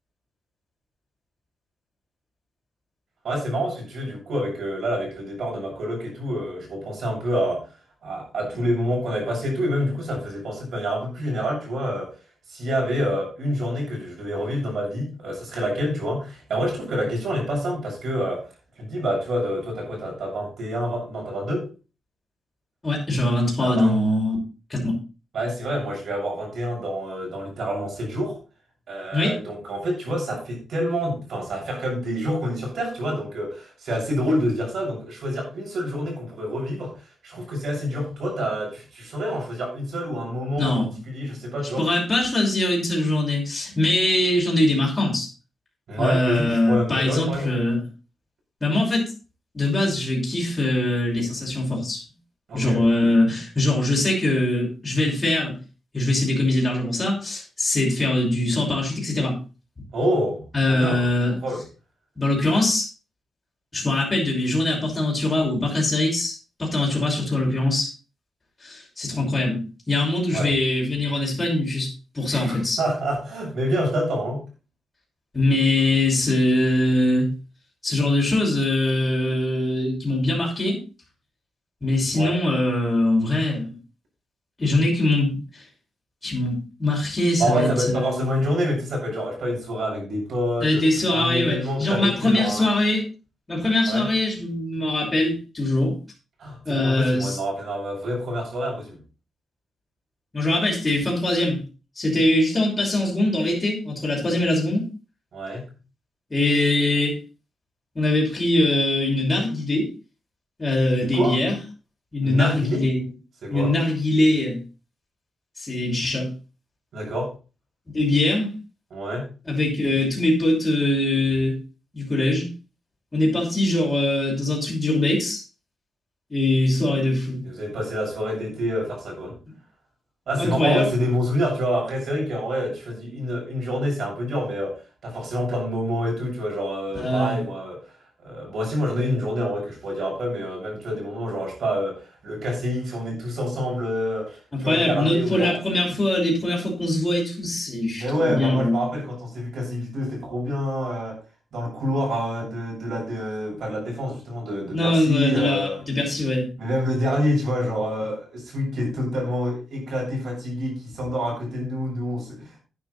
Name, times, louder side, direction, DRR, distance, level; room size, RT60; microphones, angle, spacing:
voice 1, 3.2-7.6 8.0-12.1 12.5-18.4 18.8-21.7 23.6-24.0 25.3-28.4 28.9-36.9 37.2-41.9 45.9-47.5 52.5-52.8 59.9-61.0 61.4-61.6 70.3-70.5 72.3-74.4 82.2-82.3 87.4-90.9 91.1-92.7 93.9-94.1 96.4-99.0 105.3-105.7 111.0-111.4 112.2-112.9 113.4-113.8 116.9-117.3 118.9-119.3 127.4-129.4 130.3-137.8 138.2-145.6 147.9-151.2 151.5-155.8 156.6-162.6, equal, 65° right, -2 dB, 7.6 m, -27 dB
voice 2, 22.8-24.4 24.7-25.0 29.1-29.4 40.6-40.9 41.8-45.3 46.0-47.8 48.6-49.1 49.5-52.0 52.5-55.6 55.9-59.4 60.5-61.3 62.2-62.9 63.7-67.9 68.6-71.9 72.1-72.8 75.3-77.3 77.8-80.8 81.8-83.7 84.6-85.6 86.2-88.3 90.6-93.0 93.5-96.0 96.6-97.4 100.3-101.6 102.0-104.9 106.3-107.2 107.9-109.9 110.6-111.6 112.1-113.1 113.5-114.6 115.6-116.3 117.9-118.5 119.5-121.6 121.9-122.5 123.1-125.4 126.3-127.4 130.4-130.9 136.9-137.4 144.5-148.8 154.7-156.5, left 1 dB, 20° left, -4 dB, 5.8 m, -22 dB
10.5 x 10.0 x 4.2 m, 0.34 s
wide cardioid pair, 140°, 0 cm